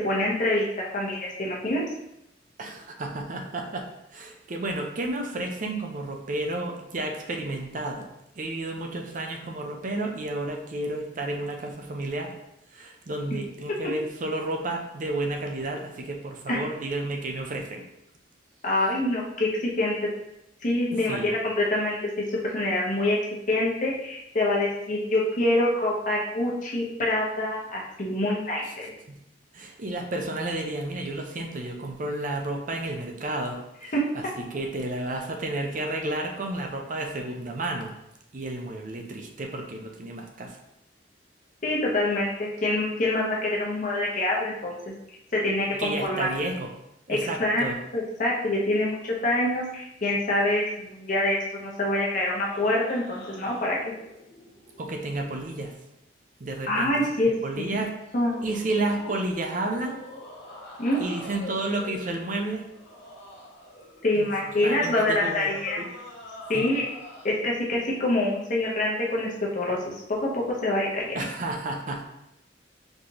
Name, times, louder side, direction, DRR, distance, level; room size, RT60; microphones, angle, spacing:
voice 1, 0.0-1.8 16.5-16.6 18.6-19.5 19.8-19.9 20.6-22.0 22.3-23.2 23.5-28.9 33.9-34.0 41.6-44.8 45.3-46.3 47.1-53.8 56.7-57.8 58.1-58.4 60.8-61.1 64.0-65.9 66.5-66.9 67.2-69.8 70.1-71.2, left 1 dB, 45° left, -3 dB, 1.0 m, -26 dB
voice 2, 2.6-8.1 8.4-12.3 12.7-17.9 21.1-21.3 29.1-29.2 29.5-33.6 33.8-37.9 38.3-40.6 45.8-46.7 47.1-47.8 54.8-55.7 56.4-57.9 58.4-60.0 61.0-62.7 64.1-64.3 64.6-65.5 65.8-65.9 66.5-66.7 71.1-72.1, right 2 dB, 45° right, 2 dB, 0.6 m, -31 dB
sound 1, 52.2-55.7 56.8-57.2 58.3-67.3, left 1 dB, 65° left, 1.4 m, -44 dB
4.3 x 3.3 x 2.9 m, 0.83 s
head